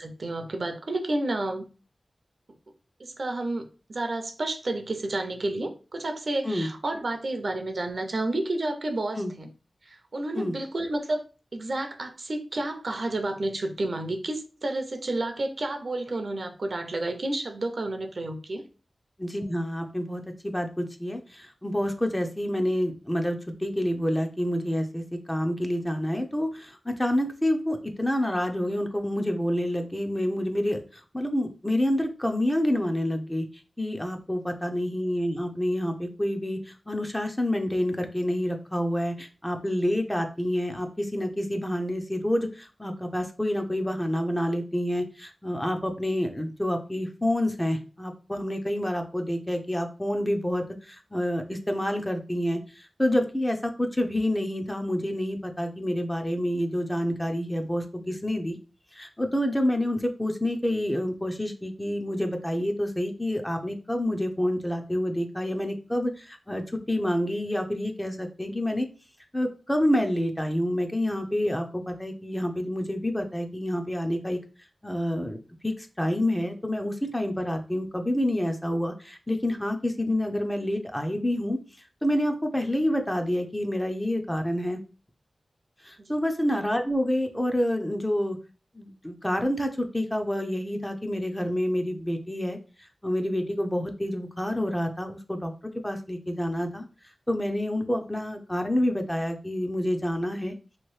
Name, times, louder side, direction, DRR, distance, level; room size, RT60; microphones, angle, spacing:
voice 1, 0.0-1.6 3.0-9.5 9.9-11.2 11.5-18.7 86.0-86.1, right 2 dB, 60° right, 5 dB, 0.5 m, -30 dB
voice 2, 19.2-33.5 33.8-58.6 58.9-68.9 69.3-74.4 74.8-81.6 82.0-84.8 85.8-88.4 88.7-92.6 93.0-95.5 95.8-96.8 97.3-100.5, left 1 dB, 10° left, 4 dB, 0.5 m, -28 dB
2.9 x 2.6 x 3.1 m, 0.35 s
wide cardioid pair, 80°, 0 cm